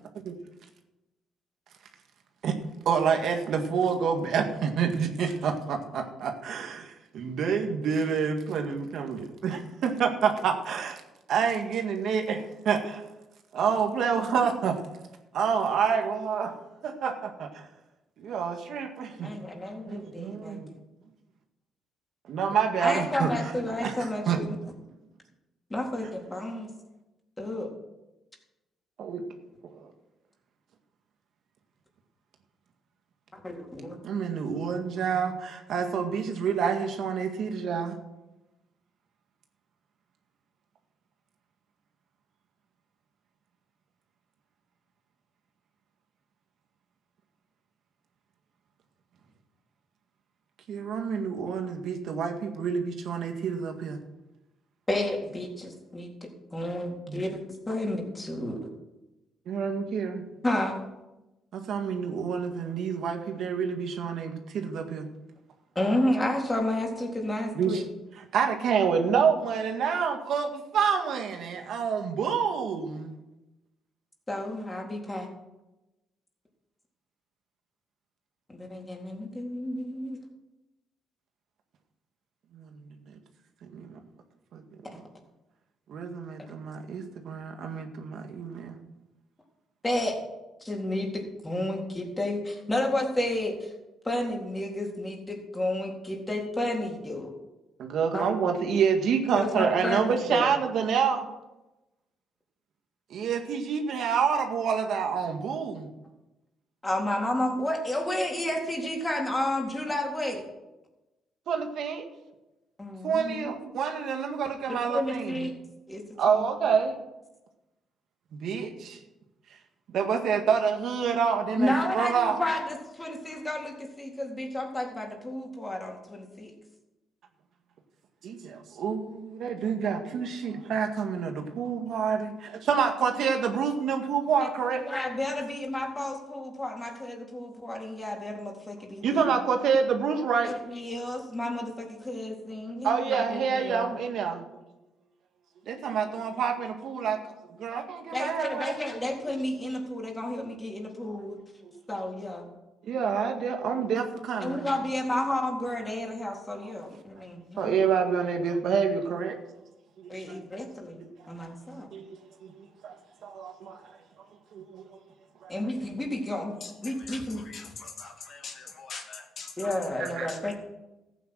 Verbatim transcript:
Or like at the full go back. They did it play this comedy. I ain't getting it. I don't play with her. I don't argue with her. You all tripping. I ain't got nothing to do with anything. No, my bad. I ain't talking about you. I ain't talking about you. My fucking phone's up. I'm in New Orleans, y'all. Alright, so bitches really out here showing their titties, y'all. Kid, I'm in New Orleans, bitch. The white people really be showing their titties up here. Bad bitches need to go and get explained to. You heard me, Kira? Huh? I'm talking in New Orleans and these white people, they really be showing their titties up here. Mm-hmm. I saw my ass took a nice clip. I done came with no money, now I'm fucked with some money on boom. So, I'll be paying. But I got nothing to do. Send me my motherfucking resume through my Instagram. I mean through my email. That. Just need to go and get they. Another one said, funny niggas need to go and get they funny, yo. Girl, I want the E L G concert. I know what's shining than now. E L T G been had all the boilers out on boom. Oh, my mama, what? When E S T G coming on um, July the what? twenty-fifth. Mm-hmm. twenty. One of them. Let me go look at my little thing. Oh, okay. Bitch. That was said throw the hood off, then they no, run off. No, I just twenty-six. Go look and see, cause bitch, I'm talking about the pool part on the twenty-sixth. Details. Ooh, they do got two shit fire coming to the pool party. Somebody Cortez the Bruce and them pool party, correct? I better be in my folks' pool party, my cousin's pool party, and y'all better motherfucking be. You talking about Cortez the Bruce, right? Yes, my motherfucking cousin. Oh yeah, hell yeah, I'm in there. They talking about throwing pop in the pool like. Girl, I can't get they, they, they put me in the pool. They gonna help me get in the pool. So yeah. Yeah, I de- I'm definitely coming. And we gonna be at my home girl day at the house. So yeah. I mean, so everybody be on their best behavior, correct? Exactly. On my side. And we we be going. We we can. Yeah.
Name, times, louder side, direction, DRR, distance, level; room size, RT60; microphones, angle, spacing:
voice 1, 2.9-11.0 11.3-13.0 13.5-14.8 15.3-16.5 16.8-17.7 18.2-19.3 19.8-20.7 22.3-23.3 23.8-23.9 24.3-24.4 29.0-29.2 29.7-29.9 34.0-38.0 50.7-54.0 57.1-57.2 59.5-60.2 61.5-65.1 67.6-67.8 68.3-73.1 82.5-82.9 83.6-84.0 84.5-84.6 85.9-88.8 97.8-101.3 103.1-105.9 111.5-112.1 113.0-115.5 116.2-116.9 118.3-119.0 119.9-122.4 128.2-134.8 139.0-140.6 142.8-144.4 145.7-147.2 147.6-148.8 152.8-154.7 157.6-159.4 160.0-160.4 161.2-161.3 161.9-162.1 162.4-162.5 162.8-162.9 163.2-164.0 164.5-164.8 165.4-165.5 170.0-170.3, right 6 dB, 70° right, 5 dB, 1.9 m, -28 dB
voice 2, 19.2-20.6 22.8-24.6 25.7-26.7 27.4-27.7 33.3-34.0 54.9-58.6 60.4-60.8 65.8-67.9 74.3-75.3 78.5-80.2 84.8-85.0 89.8-90.2 90.6-93.7 94.0-97.3 98.1-98.3 99.3-100.6 106.8-110.4 112.8-113.5 114.7-115.5 115.9-116.4 121.6-126.5 134.8-139.3 140.4-143.9 148.1-151.4 151.9-152.5 154.4-157.8 160.1-161.9 165.5-166.6 166.8-167.4 169.6-170.5, left 1 dB, 15° left, 0 dB, 3.7 m, -31 dB
voice 3, 166.6-169.5 170.3-170.4, left 5 dB, 55° left, 3 dB, 2.7 m, -43 dB
14.0 x 9.3 x 6.1 m, 0.98 s
cardioid pair, 90°, 0 cm